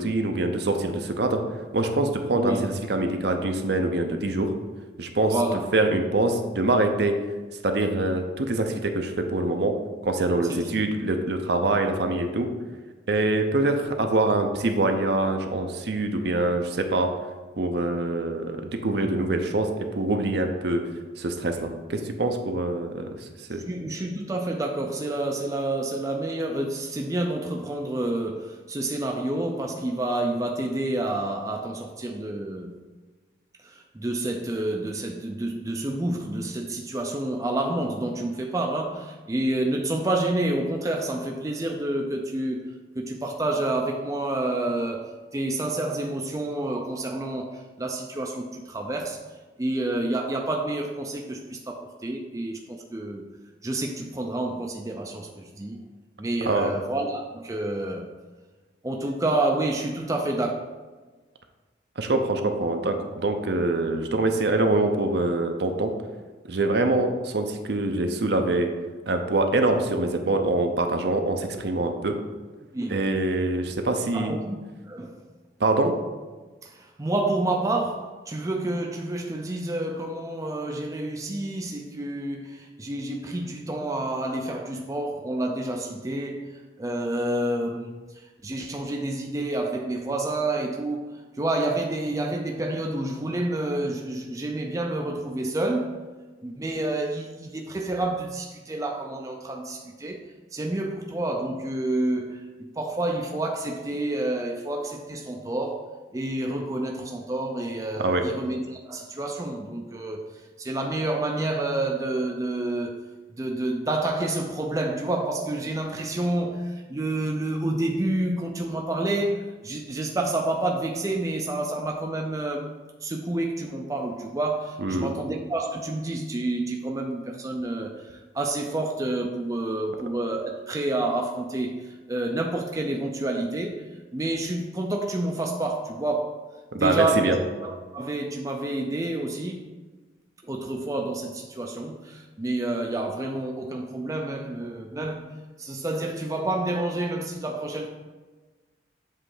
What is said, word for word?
ou bien de sortir de ce cadre. Moi, je pense de prendre un certificat médical d'une semaine ou bien de dix jours. Je pense voilà. de faire une pause, de m'arrêter, c'est-à-dire euh, toutes les activités que je fais pour le moment, concernant les études, le, le travail, la famille et tout. Et peut-être avoir un petit voyage en sud ou bien, je sais pas, pour euh, découvrir de nouvelles choses et pour oublier un peu ce stress-là. Qu'est-ce que tu penses pour... Euh, je, suis, je suis tout à fait d'accord. C'est la, c'est la, c'est la meilleure... C'est bien d'entreprendre euh, ce scénario parce qu'il va, il va t'aider à, à t'en sortir de, de, cette, de, cette, de, de ce gouffre, de cette situation alarmante dont tu me fais part. Hein. Et ne te sens pas gêné. Au contraire, ça me fait plaisir de, que, tu, que tu partages avec moi euh, tes sincères émotions euh, concernant la situation que tu traverses. Et il euh, n'y a, y a pas de meilleur conseil que je puisse t'apporter. Et je pense que je sais que tu prendras en considération ce que je dis. Mais euh, voilà. Donc, euh, en tout cas, oui, je suis tout à fait d'accord. Ah, je comprends, je comprends. Donc, donc euh, je te remercie énormément pour euh, ton temps. J'ai vraiment senti que j'ai soulevé un poids énorme sur mes épaules en partageant, en s'exprimant un peu. Oui. Et je ne sais pas si... Pardon? Moi, pour ma part, tu veux que tu veux je te dise comment euh, j'ai réussi? C'est que j'ai j'ai pris du temps à aller faire du sport, on l'a déjà cité. Euh, j'ai changé des idées avec mes voisins et tout. Tu vois, il y avait des, il y avait des périodes où je voulais me, j'aimais bien me retrouver seul, mais euh, il, il est préférable de discuter là comme on est en train de discuter. C'est mieux pour toi. Donc, euh, parfois, il faut accepter, euh, il faut accepter son tort et reconnaître son tort et, euh, ah oui. et remédier à la situation. Donc, euh, c'est la meilleure manière euh, de, de, de, de, d'attaquer ce problème, tu vois, parce que j'ai l'impression, le, le, au début, quand tu m'en parlais, j'espère que ça ne va pas te vexer, mais ça, ça m'a quand même euh, secoué que tu m'en parles, tu vois. Mmh. Je ne m'attendais pas à ce que tu me dises. Tu, tu es quand même une personne euh, assez forte pour, euh, pour euh, être prêt à affronter euh, n'importe quelle éventualité. Mais je suis content que tu m'en fasses part, tu vois. Bah, déjà, merci bien. Tu m'avais aidé aussi autrefois dans cette situation, mais il euh, n'y a vraiment aucun problème. Même, même, c'est-à-dire que tu ne vas pas me déranger, même si la prochaine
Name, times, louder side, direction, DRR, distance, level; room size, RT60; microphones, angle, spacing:
voice 1, 0.0-1.4 1.7-4.5 5.0-5.4 5.7-7.2 7.6-9.8 10.0-12.5 13.1-17.1 17.6-20.8 21.2-23.6 56.5-56.7 62.0-65.9 66.5-68.7 69.1-72.2 72.9-74.3 75.6-75.9 108.0-108.2 124.8-125.2 136.7-137.4, right 2 dB, 60° right, 5 dB, 0.6 m, -24 dB
voice 2, 5.2-5.7 10.5-10.7 23.6-32.8 33.6-42.6 42.9-49.2 49.6-53.2 53.6-55.8 56.2-58.1 58.8-60.5 72.7-73.0 74.1-74.6 74.9-75.2 76.6-95.9 96.4-100.3 100.5-105.8 106.1-113.0 113.4-122.7 123.0-136.4 136.7-139.7 140.4-145.3 145.6-147.9, right 2 dB, 15° right, 2 dB, 0.4 m, -29 dB
7.6 x 3.3 x 4.8 m, 1.3 s
head